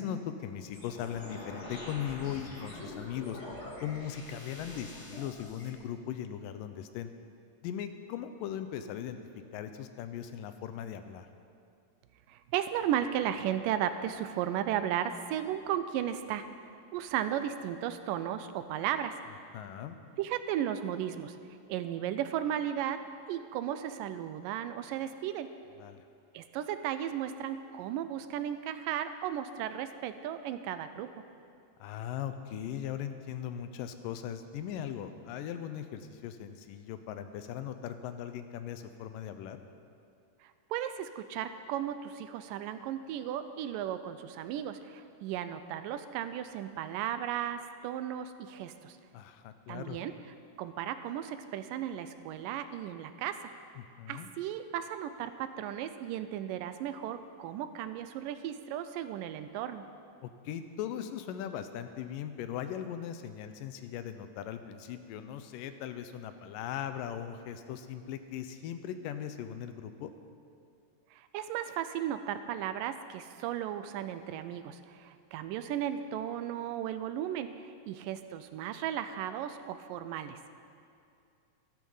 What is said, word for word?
noto que mis hijos hablan diferente conmigo y con sus amigos, como si cambiaran de estilo según el grupo y el lugar donde estén. Dime, ¿cómo puedo empezar a identificar esos cambios en la forma de hablar? Es normal que la gente adapte su forma de hablar según con quién está, usando distintos tonos o palabras. Ajá, Fíjate en los modismos, el nivel de formalidad y cómo se saludan o se despiden. vale. Estos detalles muestran cómo buscan encajar o mostrar respeto en cada grupo. Ah, ok, ahora entiendo muchas cosas. Dime algo, ¿hay algún ejercicio sencillo para empezar a notar cuando alguien cambia su forma de hablar? Puedes escuchar cómo tus hijos hablan contigo y luego con sus amigos y anotar los cambios en palabras, tonos y gestos. Ajá, claro. También compara cómo se expresan en la escuela y en la casa. Ujú. Así vas a notar patrones y entenderás mejor cómo cambia su registro según el entorno. Ok, todo eso suena bastante bien, pero ¿hay alguna señal sencilla de notar al principio? No sé, tal vez una palabra o un gesto simple que siempre cambia según el grupo. Es más fácil notar palabras que solo usan entre amigos, cambios en el tono o el volumen y gestos más relajados o formales.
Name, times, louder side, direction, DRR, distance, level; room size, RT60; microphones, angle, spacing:
voice 1, 0.0-3.4 3.8-7.1 7.6-9.2 9.5-11.3 19.5-20.0 25.8-26.0 31.8-39.6 49.1-50.0 53.8-54.3 60.2-70.1, left 9 dB, 85° left, 9 dB, 2.4 m, -39 dB
sound 1, 0.7-5.7, left 1 dB, 25° left, 1.6 m, -45 dB
voice 2, 12.3-19.1 20.2-21.4 21.7-23.0 23.3-25.5 26.3-31.2 40.4-49.0 49.7-50.1 50.6-53.5 54.1-59.9 71.1-80.4, right 10 dB, 85° right, 10 dB, 2.3 m, -35 dB
13.0 x 12.5 x 5.5 m, 2.4 s
omnidirectional pair, 3.9 m